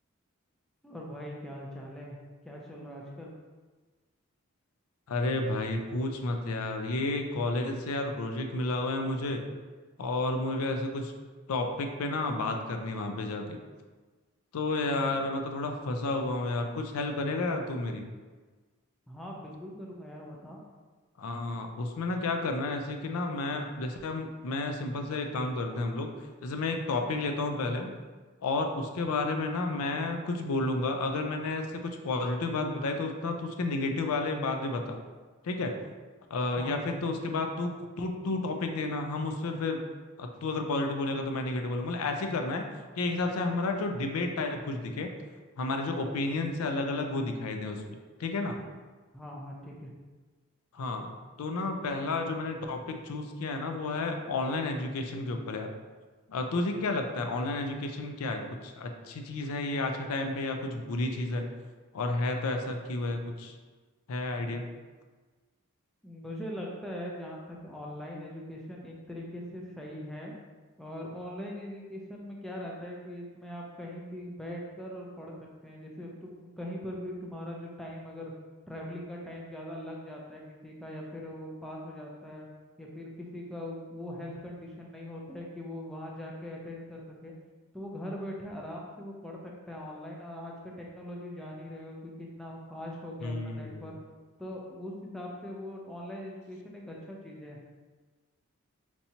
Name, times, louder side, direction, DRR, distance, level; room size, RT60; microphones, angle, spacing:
voice 1, 0.8-2.2 2.4-3.3 19.1-20.6 36.6-37.0 49.1-49.9 66.0-70.3 70.8-75.3 75.6-78.3 78.7-82.5 82.8-87.3 87.7-94.0 94.4-97.6, left 1 dB, ahead, -3 dB, 0.4 m, -41 dB
voice 2, 5.1-9.4 10.0-11.1 11.5-13.6 14.5-18.1 21.2-26.1 26.4-27.9 28.4-35.0 35.4-35.7 36.3-37.7 38.0-39.8 40.2-42.6 43.0-45.1 45.6-48.6 50.7-51.1 51.4-55.7 56.3-61.5 61.9-63.5 64.1-64.7 93.2-93.9, left 2 dB, 80° left, 5 dB, 0.4 m, -31 dB
4.5 x 2.8 x 2.7 m, 1.3 s
head